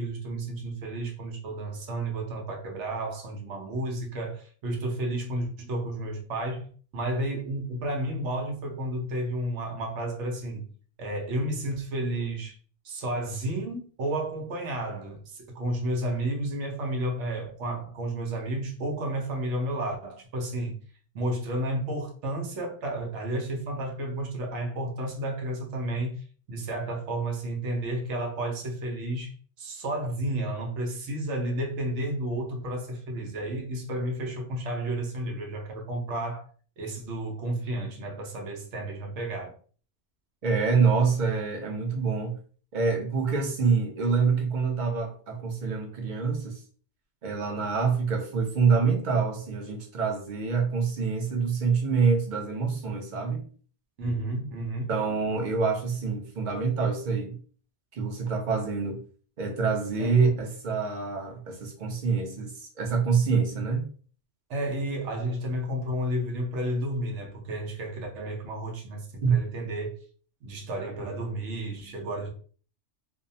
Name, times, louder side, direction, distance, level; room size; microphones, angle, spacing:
voice 1, 0.0-10.7 11.0-12.6 12.8-20.8 21.1-36.5 36.8-39.6 54.0-55.0 60.0-60.2 64.5-69.9 70.4-72.3, right 1 dB, 85° right, 1.0 m, -32 dB
voice 2, 40.4-42.4 42.7-46.6 47.2-53.4 54.9-57.4 57.9-59.0 59.4-63.8 69.2-69.4, right 5 dB, 50° right, 0.7 m, -26 dB
2.6 x 2.0 x 2.6 m
omnidirectional pair, 1.2 m